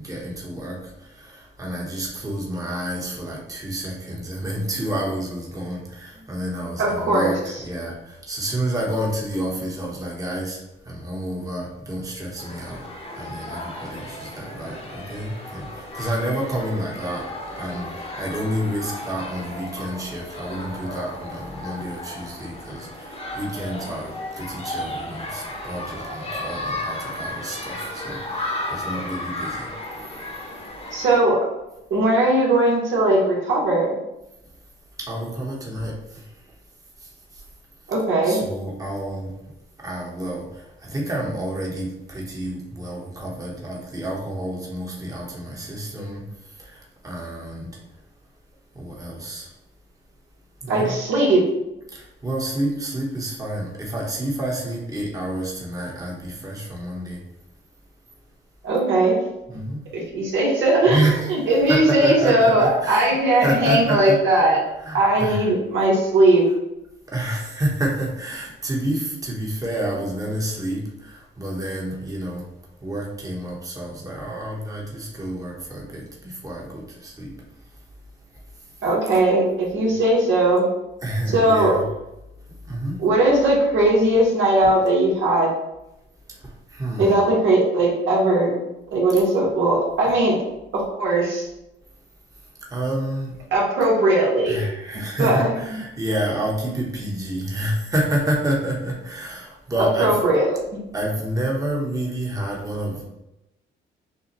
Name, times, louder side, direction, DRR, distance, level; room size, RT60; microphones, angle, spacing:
voice 1, 0.0-12.8 13.2-30.3 35.0-36.5 37.0-37.5 38.2-39.3 39.8-47.8 48.7-49.5 50.6-51.0 51.9-57.2 59.5-59.8 60.9-61.3 61.7-64.4 64.8-65.5 67.1-72.5 72.8-77.3 78.6-78.7 79.1-79.2 81.0-81.8 82.6-83.0 86.3-87.2 92.6-93.4 94.5-100.2 100.9-103.0, right 1 dB, 15° right, -3 dB, 1.2 m, -29 dB
voice 2, 6.8-7.3 19.8-19.9 30.9-31.4 31.9-34.0 37.9-38.4 50.7-51.4 58.6-59.2 59.5-59.6 59.9-61.0 61.3-64.6 64.9-66.4 78.8-80.6 81.3-81.8 83.0-85.5 87.0-88.6 88.9-90.4 90.7-91.5 93.5-94.6 95.2-95.5 100.0-100.4 100.8-100.9, right 2 dB, 75° right, -4 dB, 1.7 m, -19 dB
sound 1, 12.4-31.2, left 1 dB, 30° left, 1.1 m, -34 dB
6.8 x 2.4 x 3.0 m, 0.90 s
cardioid pair, 90°, 20 cm